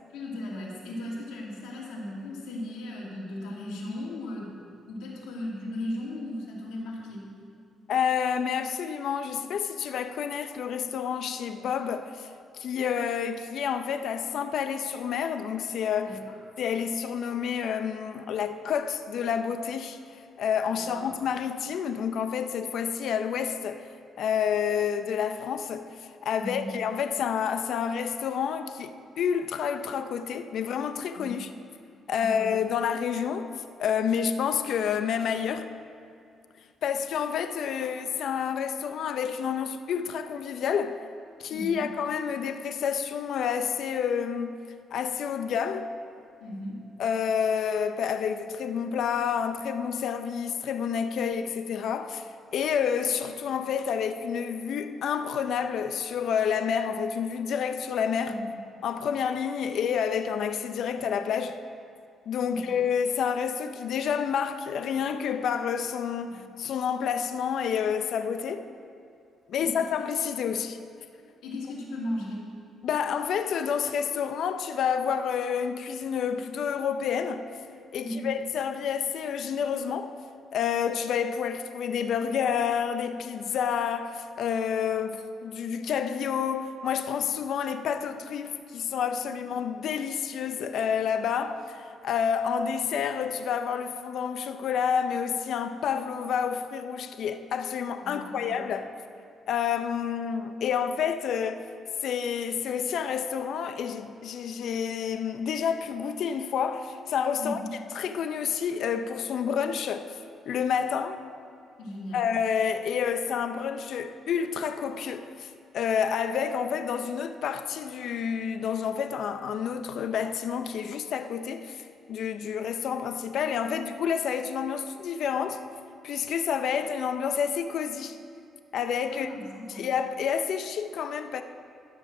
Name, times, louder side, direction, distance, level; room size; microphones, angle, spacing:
voice 1, 0.1-4.5 4.9-7.3 16.0-16.4 20.7-21.2 26.3-26.7 31.2-31.4 32.2-32.5 41.5-41.9 46.4-46.8 58.2-58.5 62.5-62.7 66.3-66.4 69.6-69.8 71.4-72.5 78.0-78.3 98.0-98.6 107.4-107.7 111.8-112.2 129.1-129.9, left 1 dB, 90° left, 2.4 m, -37 dB
voice 2, 7.9-16.2 16.6-20.0 20.4-23.9 24.2-26.0 26.2-31.5 32.1-33.5 33.8-35.7 36.8-41.0 41.4-44.6 44.9-45.9 47.0-58.4 58.8-61.6 62.3-68.7 69.5-70.8 72.8-77.5 77.9-80.1 80.5-98.8 99.5-101.7 102.0-107.6 107.9-110.1 110.5-111.2 112.1-125.6 126.0-128.2 128.7-129.3 129.7-131.4, left 7 dB, 70° left, 0.6 m, -29 dB
11.5 x 7.3 x 6.0 m
cardioid pair, 90°, 0 cm